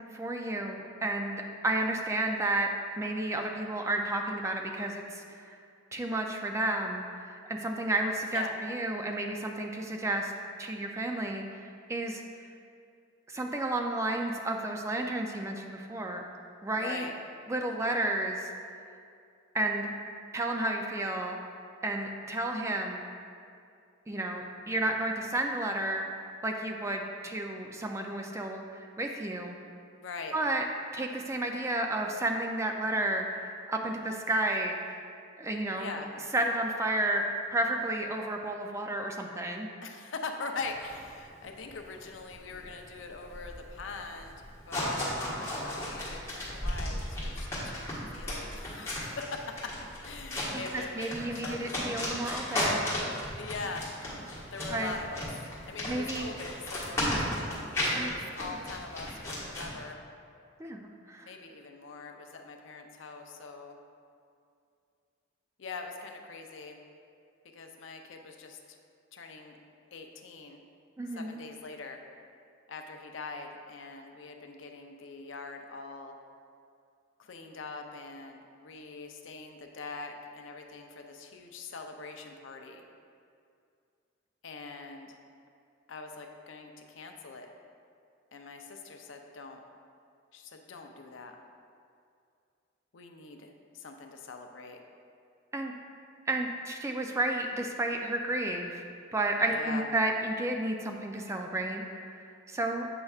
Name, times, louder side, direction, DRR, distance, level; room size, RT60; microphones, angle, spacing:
voice 1, 0.1-2.7 3.0-5.6 5.9-10.3 10.6-12.2 13.3-16.2 16.6-17.1 17.5-18.5 19.5-19.9 20.3-21.4 21.8-23.0 24.1-26.1 26.4-29.5 30.3-30.6 30.9-35.0 35.4-36.0 36.3-39.7 50.7-52.8 54.7-54.9 55.9-56.3 57.0-57.4 57.9-58.1 60.6-61.3 71.0-71.4 95.5-95.7 96.3-98.9 99.1-102.9, right 1 dB, 15° right, 2 dB, 0.3 m, -32 dB
voice 2, 16.8-17.1 30.0-30.4 35.8-36.1 39.8-44.4 44.7-45.2 45.6-49.8 50.0-51.6 53.4-53.9 54.5-55.3 55.7-57.1 58.0-60.0 61.2-63.8 65.6-66.8 67.5-68.6 69.1-69.6 69.9-70.6 71.1-72.0 72.7-76.2 77.2-82.8 84.4-85.2 85.9-87.5 88.3-89.6 90.3-91.4 92.9-94.8 99.5-99.9, left 4 dB, 70° left, 4 dB, 0.5 m, -42 dB
sound 1, 40.6-59.6, left 1 dB, 15° left, 1.4 m, -35 dB
7.7 x 5.4 x 2.4 m, 2.4 s
head